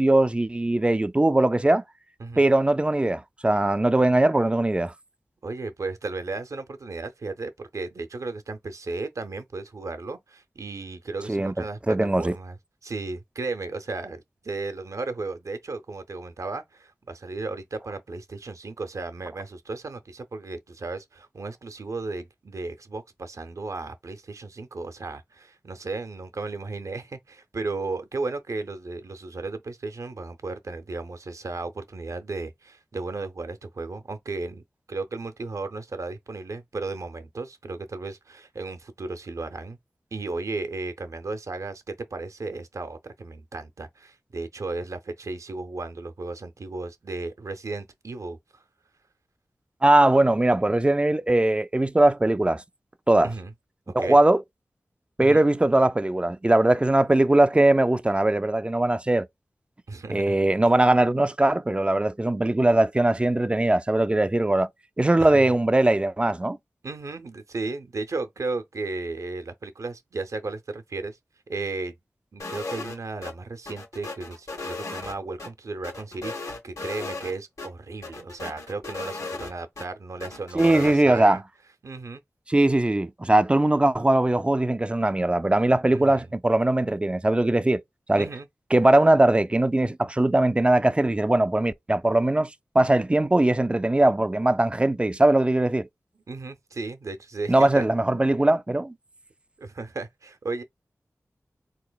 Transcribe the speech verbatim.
vídeos y de YouTube o lo que sea, uh-huh. pero no tengo ni idea. O sea, no te voy a engañar porque no tengo ni idea. Oye, pues tal vez le das una oportunidad, fíjate, porque de hecho creo que está en P C, también puedes jugarlo y creo que es Sí, una de las empecé tengo, sí. plataformas. Sí, créeme, o sea, de los mejores juegos. De hecho, como te comentaba, va a salir ahorita para PlayStation cinco. O sea, me, me asustó esa noticia porque tú sabes, un exclusivo de, de Xbox pasando a PlayStation cinco. O sea, no sé, nunca me lo imaginé. Pero qué bueno que los, de, los usuarios de PlayStation van a poder tener, digamos, esa oportunidad de, de, bueno, de jugar este juego. Aunque creo que el multijugador no estará disponible, pero de momentos, creo que tal vez en un futuro sí lo harán. Y oye, eh, cambiando de sagas, ¿qué te parece esta otra que me encanta? De hecho, es la fecha y sigo jugando los juegos antiguos de Resident Evil. Ah, bueno, mira, pues Resident Evil, eh, he visto las películas, todas. Ujú, No Ok. he jugado, pero he Ujú. visto todas las películas. Y la verdad es que son unas películas que me gustan. A ver, es verdad que no van a ser, eh, no van a ganar un Oscar, pero la verdad es que son películas de acción así entretenidas. ¿Sabes lo que quiero decir, Gora? Eso es lo de Umbrella y demás, ¿no? Ujú, de- Sí, de hecho creo que eh, las películas, ya sé a cuáles te refieres, eh, creo que hay una, la más reciente, que es- creo que se llama Welcome to the Raccoon City, que créeme que es horrible, o sea, creo que no la supieron adaptar, no le hace honor Sí, a la sí, sí, o saga. sea, Ujú, sí, sí, sí, sí. O sea, todo el mundo que ha jugado a los videojuegos dicen que son una mierda, pero a mí las películas ujú, eh, por lo menos me entretienen. ¿Sabes lo que quiero decir? O sea, que, ujú, que para una tarde que no tienes absolutamente nada que hacer, dices, bueno, pues mira, por lo menos pasa el tiempo y es entretenida porque matan gente y ¿sabes lo que te quiero decir? ujú, sí, de hecho sí. No va a ser la mejor película, pero Oye,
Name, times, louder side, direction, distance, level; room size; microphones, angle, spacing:
voice 1, 0.0-1.8 2.4-4.9 11.3-11.5 11.9-12.3 49.8-52.6 53.1-53.3 53.9-54.4 55.2-59.3 60.1-64.7 65.0-66.6 80.5-81.4 82.5-87.8 88.1-88.3 88.7-95.9 97.5-98.9, right 1 dB, 20° right, 0.3 m, -20 dB
voice 2, 2.2-2.5 5.4-12.6 12.8-39.8 40.1-48.6 53.2-53.5 53.9-54.2 55.2-55.5 59.9-60.4 65.2-65.4 66.8-71.2 71.5-72.0 72.3-81.4 81.8-82.2 85.9-86.3 88.2-88.5 96.3-97.9 99.6-100.6, right 3 dB, 70° right, 0.6 m, -35 dB
sound 1, 72.4-73.0 73.2-73.3 73.7-75.5 75.8-77.3 77.6-77.7 78.0-79.9 80.2-81.0, left 3 dB, 65° left, 1.1 m, -36 dB
3.8 x 2.9 x 2.3 m
wide cardioid pair, 55°, 6 cm